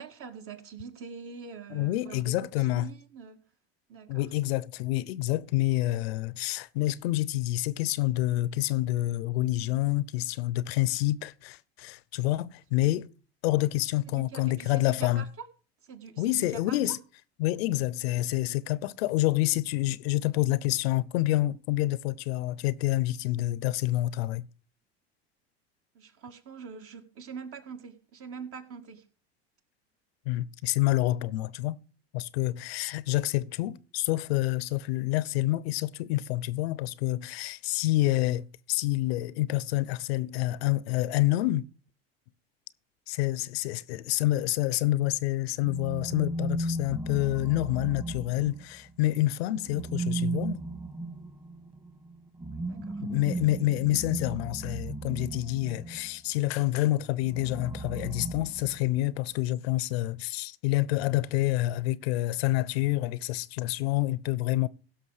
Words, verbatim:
faire des activités, euh, Oui, voir des exactement. copines. euh, Oui, D'accord. exact, oui, exact, mais, euh, mais comme je t'ai dit, c'est question de, question de religion, question de principe, tu vois, mais hors de question C'est du qu'on cas, qu'on c'est dégrade la du cas par femme. cas? C'est du, c'est Oui, du c'est, cas par oui, cas? c'est- oui, exact, c'est, c'est, c'est cas par cas. Aujourd'hui, si tu, je je te pose la question, combien, combien de fois tu as, tu as été une victime de, d'harcèlement au travail? Je- franchement, je, je, j'ai même pas compté. J'ai même pas compté. Hmm. Et c'est malheureux pour moi, tu vois, parce que j'accepte tout, sauf, euh, sauf le harcèlement et surtout une femme, tu vois, parce que si, euh, si le- une personne harcèle euh, un, euh, un homme, c'est, c'est- c'est- ça me, ça, ça me voit, c'est- ça me voit, ça me paraît c'est un peu normal, naturel, mais une femme, c'est autre chose, tu vois. Oui, d'accord. Mais, mais, mais, mais sincèrement, c'est, comme j'ai dit, euh, si la femme vraiment travaillait déjà un travail à distance, ça serait mieux parce que je pense euh, il est un peu adapté euh, avec euh, sa nature, avec sa situation. Il peut vraiment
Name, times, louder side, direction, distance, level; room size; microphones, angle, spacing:
voice 1, 0.0-3.4 3.9-4.3 14.1-15.5 15.8-16.8 26.0-29.1 52.5-53.0, right 6 dB, 45° right, 1.8 m, -44 dB
voice 2, 1.7-2.9 4.1-13.1 13.4-15.2 16.2-17.0 17.4-24.5 30.3-31.8 32.1-41.6 43.1-50.6 53.0-64.7, left 16 dB, 80° left, 0.7 m, -28 dB
sound 1, 45.6-48.9 49.6-56.2 57.2-59.1, right 2 dB, 15° right, 1.6 m, -36 dB
16.0 x 6.1 x 4.8 m
supercardioid pair, 95°, 31 cm